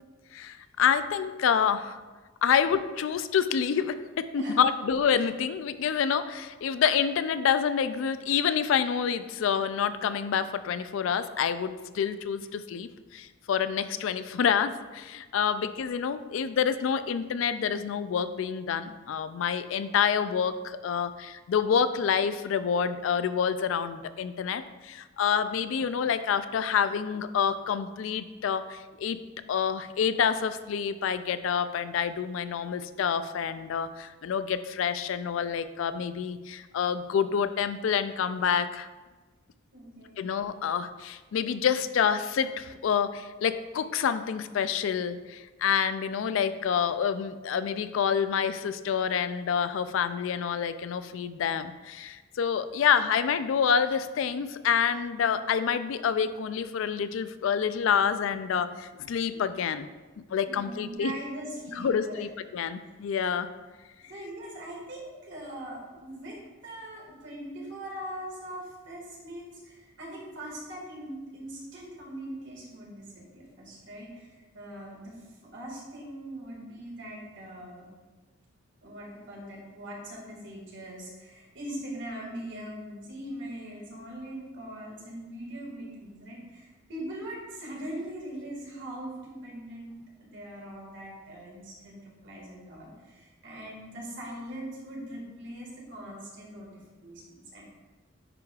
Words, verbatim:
I think uh, I would choose to sleep and not do anything because you know if the internet doesn't exist, even if I know it's uh, not coming back for twenty-four hours, I would still choose to sleep for the next twenty-four hours. Uh, because you know if there is no internet, there is no work being done. Uh, my entire work, uh, the work life reward uh, revolves around the internet. Uh, maybe you know like after having a complete uh, eight uh, eight hours of sleep, I get up and I do my normal stuff and uh, you know get fresh and all, like uh, maybe uh, go to a temple and come back, you know uh, maybe just uh, sit, uh, like cook something special, and you know like uh, um, uh, maybe call my sister and uh, her family and all, like you know feed them. So yeah, I might do all these things, and uh, I might be awake only for a little a little hours and uh, sleep again, like completely and the go to sleep sleep well. again. Yeah. So yes, I think uh, with the twenty-four hours of this sleeps, I think first that in, instant communication would disappear first, right? Uh, the first thing would be that uh, what we call that WhatsApp messages, Instagram D Ms, emails, online calls, and video meetings, right? People would suddenly realize how dependent they are on that uh, instant replies and all, and the silence would replace the constant notifications. And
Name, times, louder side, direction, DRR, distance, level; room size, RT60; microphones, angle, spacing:
voice 1, 0.3-2.0 2.4-29.2 29.5-38.9 40.2-59.9 60.3-61.1 61.8-63.5, left 7 dB, 75° left, 12 dB, 0.3 m, -27 dB
voice 2, 39.7-40.2 60.5-62.2 64.1-77.9 78.8-97.6, right 1 dB, 65° right, -3 dB, 1.9 m, -41 dB
9.8 x 4.8 x 2.4 m, 1.2 s
head